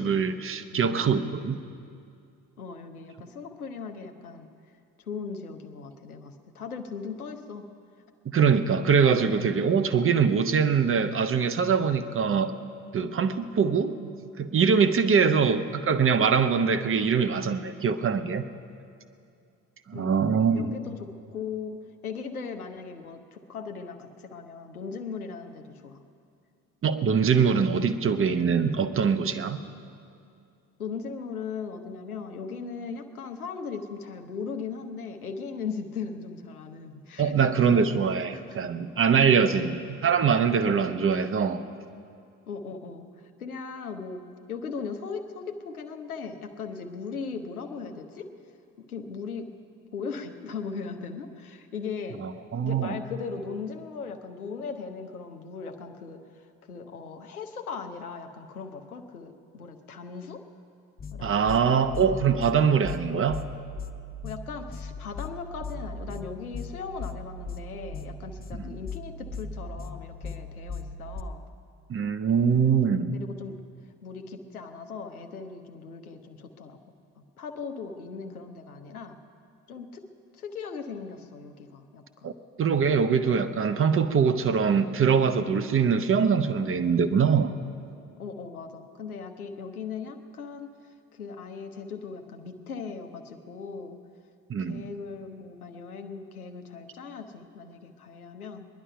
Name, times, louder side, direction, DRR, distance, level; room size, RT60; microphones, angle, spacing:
voice 1, 0.0-1.6 8.3-12.5 12.9-13.9 14.4-18.4 19.9-20.7 26.8-29.6 37.2-41.6 52.2-53.0 61.2-63.4 71.9-73.1 82.2-82.3 82.6-87.5 94.5-94.8, right 6 dB, 30° right, 10 dB, 0.9 m, -23 dB
voice 2, 0.7-1.1 2.6-4.5 5.1-7.7 15.1-15.5 19.9-26.0 30.8-38.0 38.3-38.7 39.3-39.6 42.5-44.2 44.5-48.3 48.8-49.5 49.9-52.2 52.6-60.4 61.1-61.8 64.2-71.5 72.5-72.7 73.1-73.6 74.0-76.8 77.2-79.2 79.7-80.0 80.3-82.3 82.8-83.0 88.2-90.7 91.1-94.0 94.6-98.7, left 5 dB, 80° left, 5 dB, 0.9 m, -38 dB
sound 1, 61.0-71.2, left 3 dB, 20° left, 0.7 m, -38 dB
20.0 x 11.0 x 5.7 m, 2.5 s
figure-of-eight pair, 50°, 43 cm